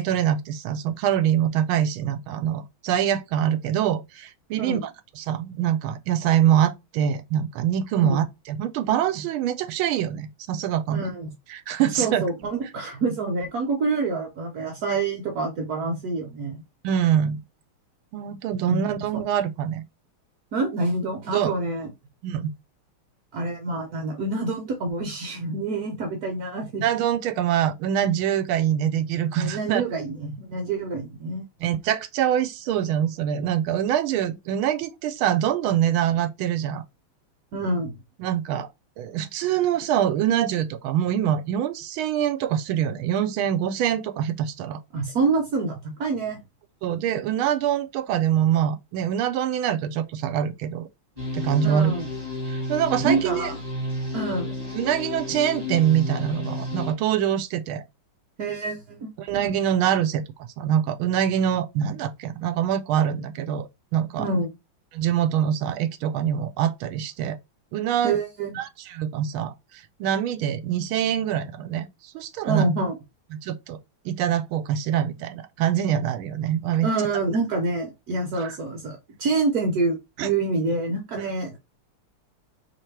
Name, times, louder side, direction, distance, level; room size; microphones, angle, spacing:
voice 1, 0.0-4.9 5.2-11.0 11.5-12.2 16.8-17.4 18.1-19.8 21.3-21.5 22.2-22.5 26.8-29.8 31.6-36.8 38.2-38.7 39.0-44.8 46.8-50.9 51.3-51.9 52.5-53.5 54.7-57.8 59.2-60.2 60.6-64.3 64.9-67.4 67.7-68.2 68.5-69.5 70.0-72.7 73.4-73.8 74.0-77.1 78.4-78.5 80.2-80.3, right 10 dB, 80° right, 1.4 m, -24 dB
voice 2, 10.9-11.3 12.0-16.6 18.6-19.2 20.5-21.9 23.3-26.8 29.3-31.4 37.5-38.0 44.9-46.4 51.6-52.1 53.0-53.6 54.1-54.6 58.4-59.1 64.2-64.5 68.0-68.6 72.5-73.0 76.8-81.6, right 3 dB, 60° right, 1.1 m, -27 dB
sound 1, 51.2-56.9, left 2 dB, 20° right, 1.7 m, -32 dB
3.5 x 3.2 x 4.5 m
omnidirectional pair, 2.4 m